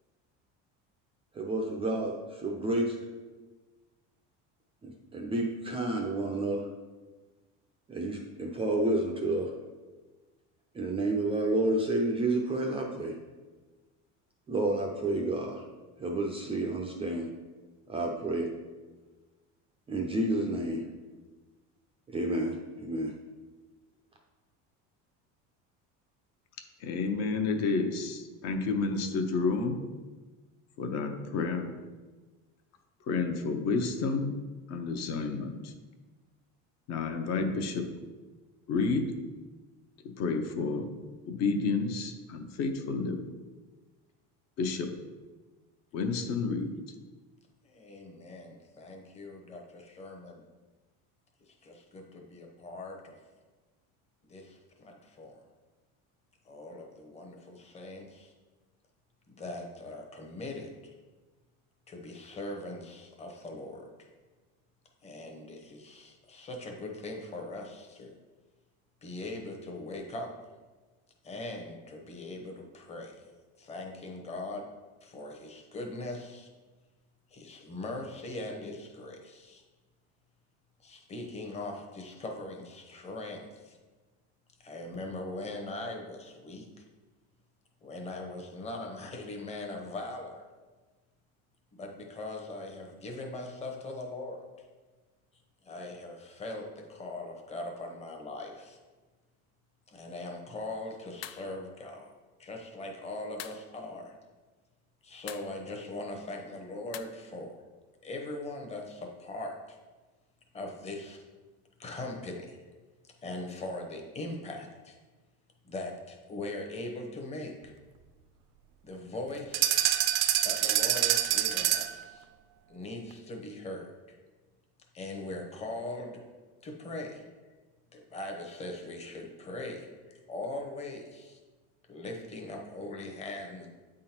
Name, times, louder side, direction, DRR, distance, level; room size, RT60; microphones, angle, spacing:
voice 1, 1.3-3.0 4.8-6.7 7.9-9.5 10.7-13.2 14.5-15.6 16.0-17.3 17.9-18.5 19.9-20.8 22.1-23.1, right 2 dB, 15° right, 1 dB, 0.4 m, -30 dB
voice 2, 26.8-29.8 30.8-31.7 33.1-34.3 34.7-35.7 36.9-37.8 38.7-39.1 40.2-40.9 41.3-43.2 44.6-44.9 45.9-46.8, left 4 dB, 50° left, 5 dB, 0.9 m, -30 dB
voice 3, 47.6-50.4 51.4-53.1 54.3-55.4 56.4-58.3 59.3-60.9 61.9-64.1 65.0-68.1 69.0-70.3 71.2-73.3 73.6-74.7 75.0-76.5 77.3-79.6 80.8-83.8 84.6-86.8 87.8-90.4 91.7-94.4 95.6-98.8 99.9-102.1 102.4-104.2 105.0-107.5 108.0-109.8 110.5-111.2 111.8-112.6 113.0-115.0 115.6-117.8 118.8-119.8 120.4-122.3 122.7-124.2 124.9-126.2 126.6-127.2 127.9-131.4 131.9-133.7, left 2 dB, 20° left, 2 dB, 0.9 m, -40 dB
sound 1, 101.2-101.5 103.4-103.7 105.3-105.6 106.9-107.0, left 13 dB, 80° left, 0.5 m, -42 dB
sound 2, 119.5-122.0, right 12 dB, 90° right, 0.6 m, -26 dB
8.6 x 3.8 x 4.4 m, 1.3 s
cardioid pair, 160°, 34 cm